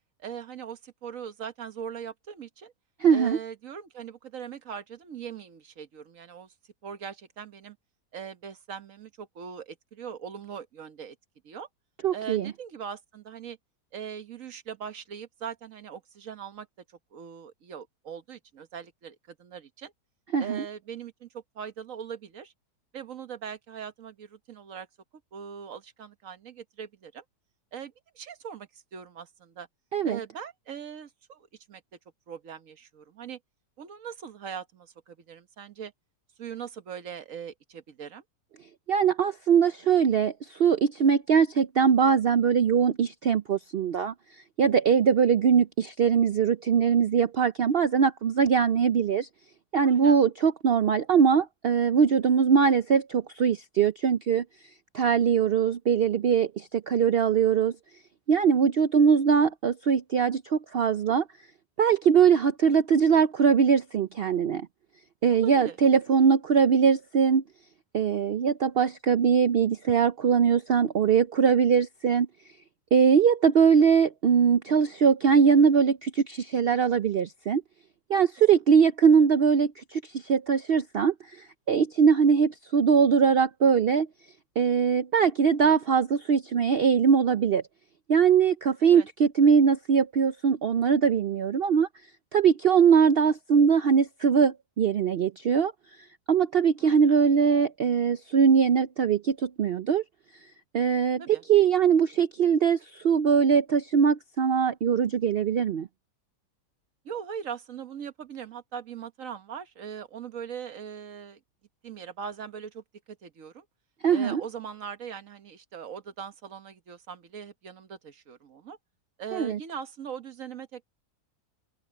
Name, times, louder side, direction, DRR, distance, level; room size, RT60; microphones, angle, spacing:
voice 1, 0.2-2.7 3.1-6.5 6.8-7.8 8.1-11.2 11.4-11.7 12.1-13.6 13.9-19.9 20.4-22.5 22.9-24.9 25.3-27.2 27.7-29.7 30.0-31.8 32.3-33.4 33.8-35.9 36.4-38.2 49.8-50.2 65.3-65.8 78.1-78.2 88.8-89.1 96.8-97.2 101.2-101.4 107.0-111.4 111.8-113.6 114.1-118.8 119.2-120.8, right 7 dB, 55° right, 1.4 m, -40 dB
voice 2, 3.0-3.4 12.0-12.5 20.3-20.6 29.9-30.2 38.9-44.1 44.6-49.3 49.7-54.4 54.9-57.7 58.3-61.2 61.8-64.7 65.2-67.4 67.9-72.3 72.9-77.6 78.1-84.1 84.6-87.6 88.1-91.9 92.3-95.7 96.3-100.0 100.7-105.9 114.0-114.4 119.3-119.6, right 6 dB, 80° right, 0.5 m, -22 dB
open air
omnidirectional pair, 1.8 m